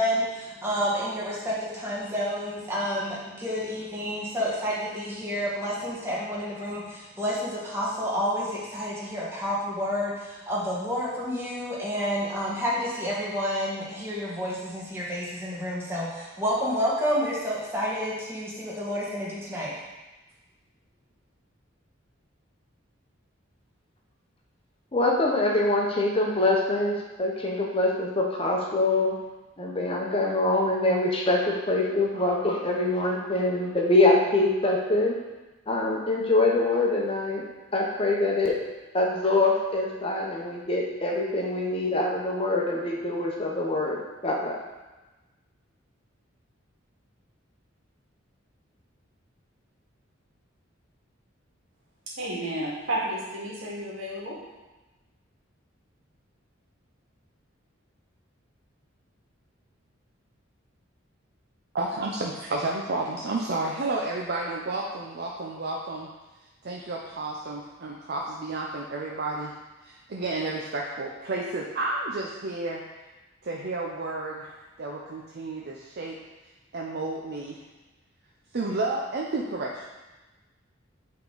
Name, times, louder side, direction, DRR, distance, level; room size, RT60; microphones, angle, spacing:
voice 1, 0.0-19.7, equal, 10° right, -6 dB, 1.5 m, -29 dB
voice 2, 24.9-29.1 29.6-35.1 35.7-37.4 37.7-38.6 38.9-44.6, left 2 dB, 30° left, -2 dB, 0.9 m, -24 dB
voice 3, 52.2-54.4, right 1 dB, 80° right, -6 dB, 2.1 m, -31 dB
voice 4, 61.7-66.1 66.6-69.5 69.8-72.8 73.4-76.2 76.7-77.6 78.5-79.9, right 2 dB, 55° right, -2 dB, 0.6 m, -31 dB
8.6 x 3.8 x 3.9 m, 1.1 s
head